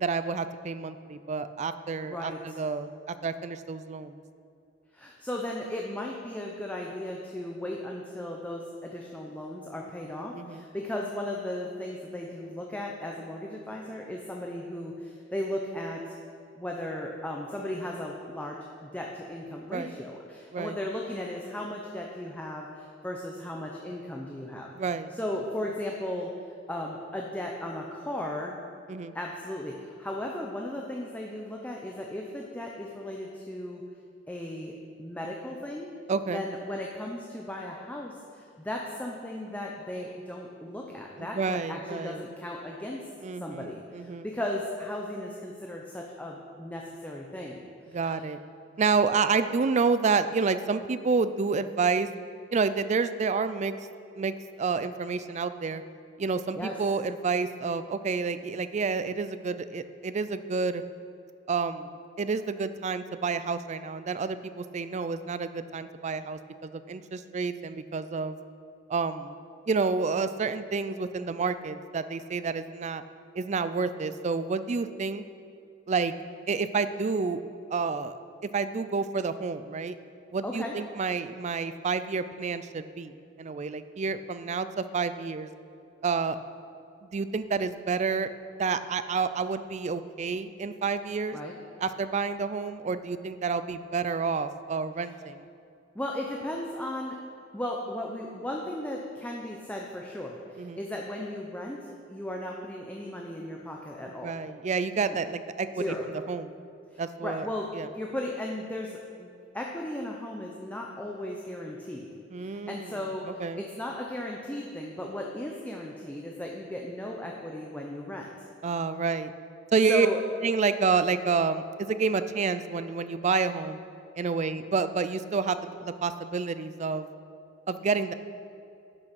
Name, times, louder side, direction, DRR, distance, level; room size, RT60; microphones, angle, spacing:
voice 1, 0.0-4.2 10.3-10.6 19.7-19.9 20.5-20.8 24.8-25.1 28.9-29.1 36.1-36.4 41.2-42.2 43.2-44.3 47.9-48.4 48.8-52.1 52.5-53.7 54.2-55.8 56.2-60.8 61.5-68.4 68.9-69.3 69.7-73.0 73.4-75.2 75.9-76.1 76.5-77.4 77.7-78.2 78.5-80.0 80.3-83.1 83.4-85.5 86.0-86.4 87.1-88.3 88.6-91.4 91.8-95.5 100.6-100.8 104.2-106.6 107.0-107.5 107.7-107.9 112.3-113.0 113.3-113.6 118.6-119.3 119.7-120.1 120.4-123.8 124.2-127.1 127.7-128.1, right 4 dB, 40° right, 12 dB, 0.4 m, -29 dB
voice 2, 2.0-2.6 4.9-16.2 16.6-24.7 25.1-26.3 26.7-28.5 29.1-33.8 34.3-35.9 36.3-43.0 43.4-47.6 47.9-48.2 56.6-56.8 80.4-80.7 91.3-91.6 95.9-97.2 97.5-104.3 105.1-105.2 105.7-106.0 106.9-107.7 107.9-112.1 112.4-118.5 119.9-120.2, left 1 dB, 10° left, -1 dB, 0.7 m, -36 dB
9.8 x 6.2 x 5.9 m, 2.5 s
head